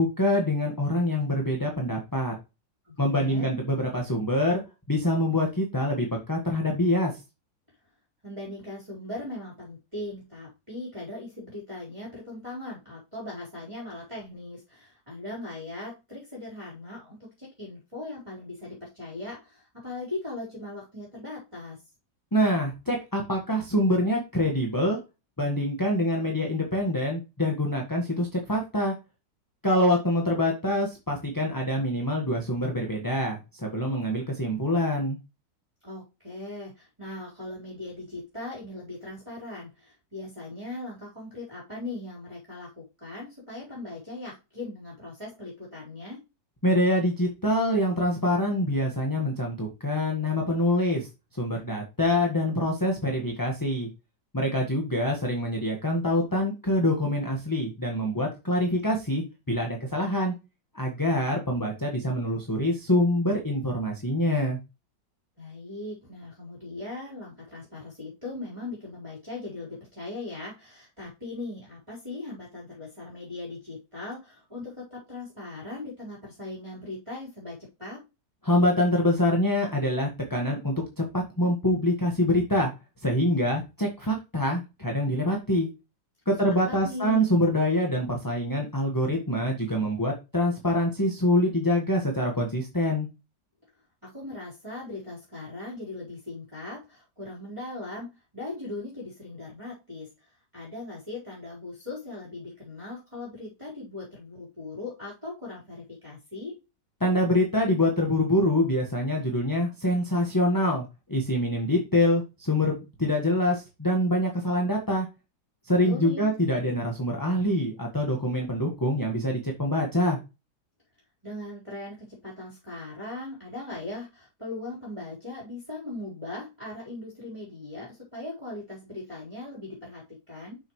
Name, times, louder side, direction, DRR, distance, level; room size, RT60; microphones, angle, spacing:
voice 1, 0.0-2.3 3.0-4.6 4.9-7.1 22.3-25.0 25.4-28.9 29.6-35.2 46.6-53.9 54.3-60.3 60.7-64.6 78.4-82.7 83.0-85.7 86.2-93.1 107.0-115.1 115.6-120.2, left 1 dB, 10° left, 0 dB, 1.4 m, -25 dB
voice 2, 2.8-3.5 8.2-21.8 35.8-46.2 65.4-78.0 86.3-87.2 94.0-98.1 98.3-106.5 115.7-116.3 121.2-130.6, left 2 dB, 15° right, -6 dB, 4.4 m, -39 dB
8.2 x 6.4 x 3.2 m, 0.26 s
omnidirectional pair, 2.0 m